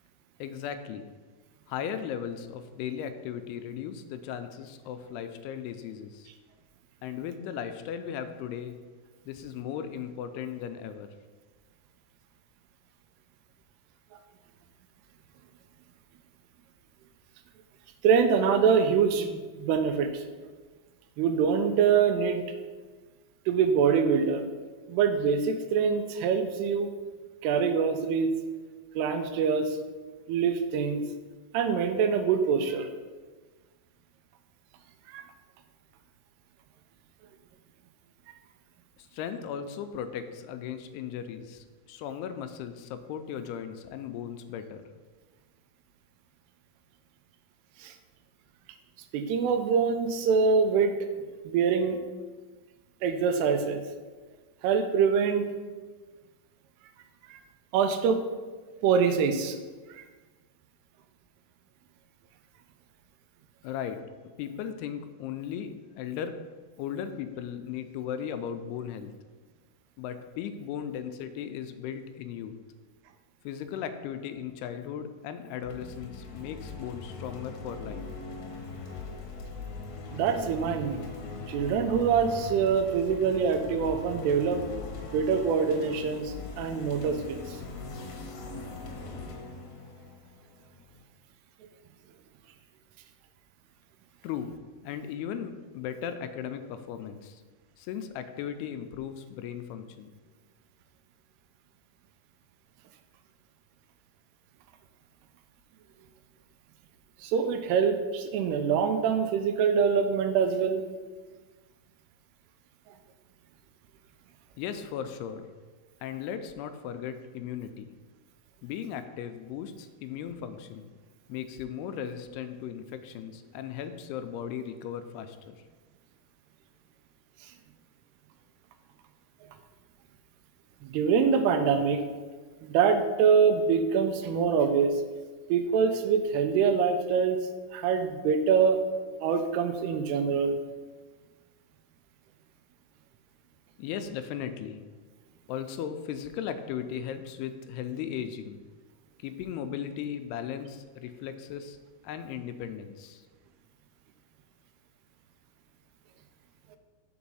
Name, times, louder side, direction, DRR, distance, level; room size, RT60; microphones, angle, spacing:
voice 1, 0.4-1.1 1.7-6.3 7.0-8.8 9.3-11.1 39.0-44.8 63.6-64.0 64.4-66.4 66.8-69.1 70.0-72.5 73.4-78.0 94.2-94.6 94.8-97.4 97.8-100.1 114.6-115.5 116.0-117.9 118.6-120.9 121.3-125.6 143.8-144.9 145.5-148.6 149.2-151.8 152.0-153.2, left 8 dB, 85° left, 9 dB, 2.6 m, -37 dB
voice 2, 18.0-20.2 21.2-22.4 23.5-24.5 24.9-26.9 27.4-28.3 29.0-29.8 30.3-31.0 31.5-32.9 35.1-35.2 47.8-47.9 49.1-50.9 51.5-52.0 53.0-53.8 54.6-55.4 57.3-57.4 57.7-58.2 58.8-59.6 59.9-60.0 80.1-81.0 81.5-84.7 85.1-87.6 107.2-110.9 130.8-132.1 132.6-134.9 135.5-137.4 137.7-138.8 139.2-140.6, right 6 dB, 90° right, 8 dB, 2.6 m, -25 dB
sound 1, 75.6-91.0, left 3 dB, 70° left, 2.2 m, -41 dB
6.0 x 4.7 x 5.5 m, 1.4 s
omnidirectional pair, 4.6 m